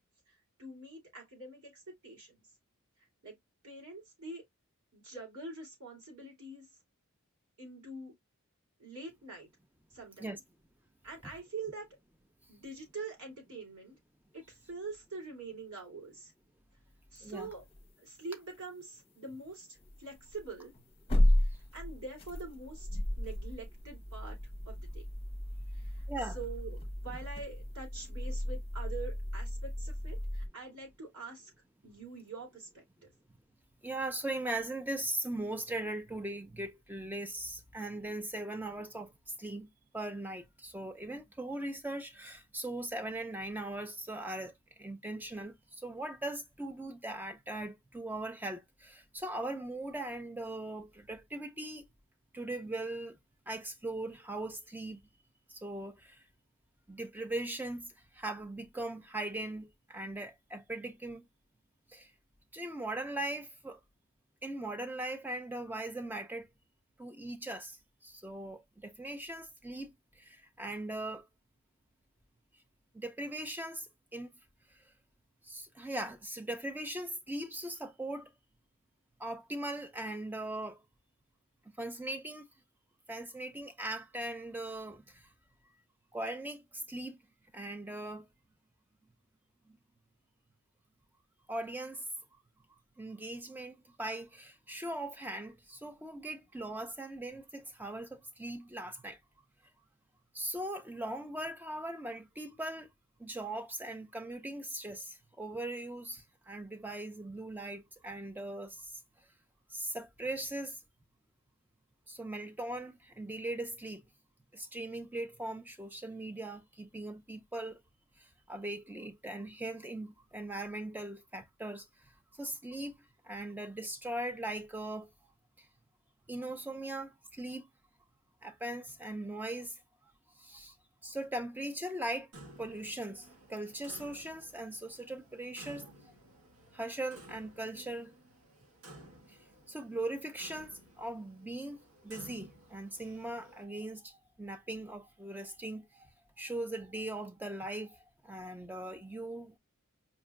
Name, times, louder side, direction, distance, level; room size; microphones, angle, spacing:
voice 1, 0.3-2.4 3.0-3.4 3.6-4.4 4.9-6.7 7.6-8.1 8.8-9.5 9.9-10.4 11.0-11.9 12.5-14.0 14.3-16.3 17.1-17.6 18.0-20.7 21.4-24.4 24.6-25.1 25.7-26.0 26.3-31.5 31.8-33.1, right 3 dB, 85° right, 2.7 m, -45 dB
sound 1, 17.7-17.8 18.6-18.7 19.8-30.5, left 1 dB, 25° left, 0.7 m, -33 dB
voice 2, 21.2-21.6 26.1-26.4 33.8-51.8 52.3-53.2 53.5-55.0 55.5-56.2 56.9-61.3 61.9-62.1 62.5-63.8 64.4-66.5 67.0-71.3 72.9-74.3 74.7-74.8 75.4-78.3 79.2-80.8 81.7-82.4 83.1-85.3 86.1-87.2 87.5-88.3 89.7-89.8 91.5-92.1 93.0-99.2 100.3-102.9 103.2-109.0 109.7-110.8 112.1-114.0 114.5-117.8 118.2-123.0 123.2-125.1 125.6-125.7 126.3-127.6 128.4-129.8 130.4-130.8 131.0-132.3 132.6-135.9 136.7-138.2 139.3-146.1 146.4-149.6, right 1 dB, 10° right, 0.4 m, -40 dB
Clock, 132.3-143.6, right 1 dB, 70° right, 1.2 m, -55 dB
5.0 x 2.7 x 2.3 m
head